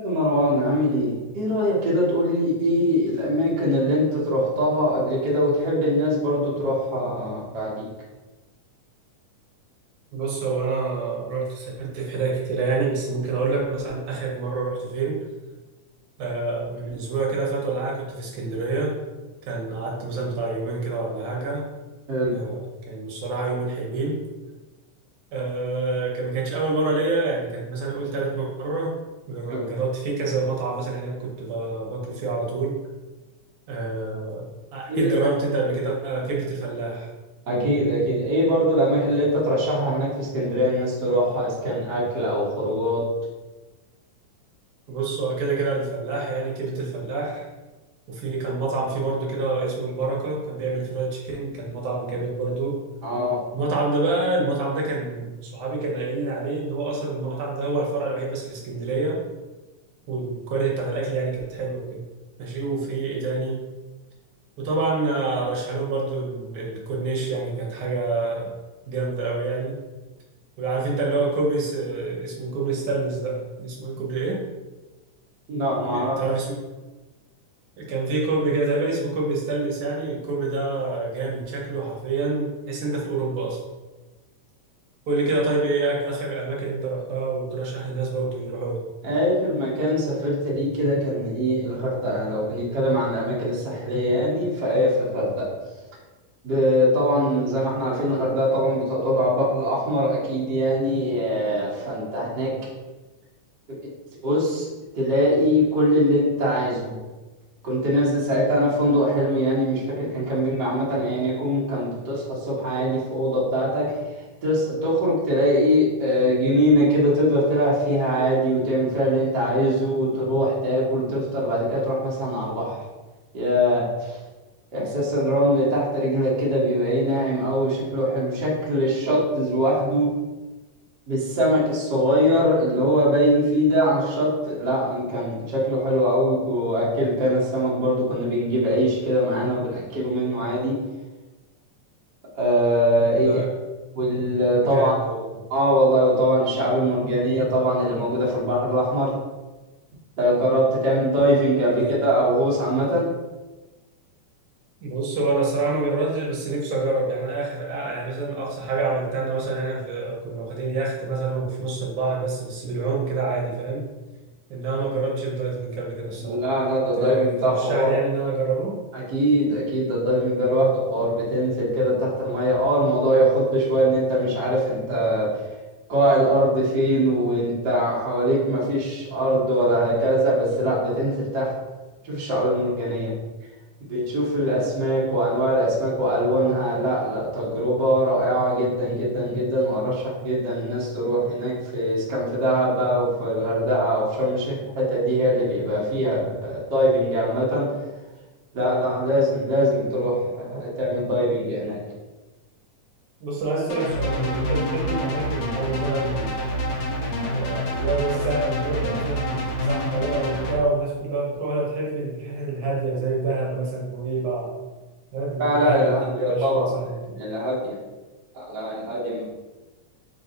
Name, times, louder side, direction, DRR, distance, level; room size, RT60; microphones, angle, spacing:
voice 1, 0.0-7.9 22.1-22.3 29.5-29.6 34.9-35.1 37.5-43.0 53.0-53.4 75.5-76.2 89.0-95.5 96.4-102.6 104.2-104.7 104.9-106.9 107.6-114.0 114.4-122.8 123.3-124.2 124.7-130.1 131.1-140.8 142.4-143.3 143.9-144.9 145.5-149.1 150.2-153.1 166.2-167.9 168.9-175.3 175.9-181.5 182.1-183.1 183.9-197.7 198.5-201.8 215.4-216.7 217.2-217.8 218.3-219.2, equal, 55° right, -6 dB, 1.2 m, -22 dB
voice 2, 10.1-15.2 16.2-18.9 19.5-21.6 22.3-24.2 25.3-29.0 29.3-32.8 33.7-34.5 34.7-37.1 44.9-47.5 48.1-52.8 53.5-59.2 60.1-62.1 62.4-63.6 64.6-68.5 68.9-69.8 70.6-74.4 75.9-76.6 77.8-83.6 85.1-88.8 143.2-143.5 144.6-145.4 151.7-152.0 154.8-163.8 164.5-166.4 167.0-168.8 203.2-206.4 207.3-214.6 215.1-217.2, right 3 dB, 75° right, -2 dB, 2.1 m, -27 dB
sound 1, 203.7-210.6, equal, 80° left, 1.3 m, -27 dB
4.8 x 2.6 x 3.8 m, 1.2 s
omnidirectional pair, 3.7 m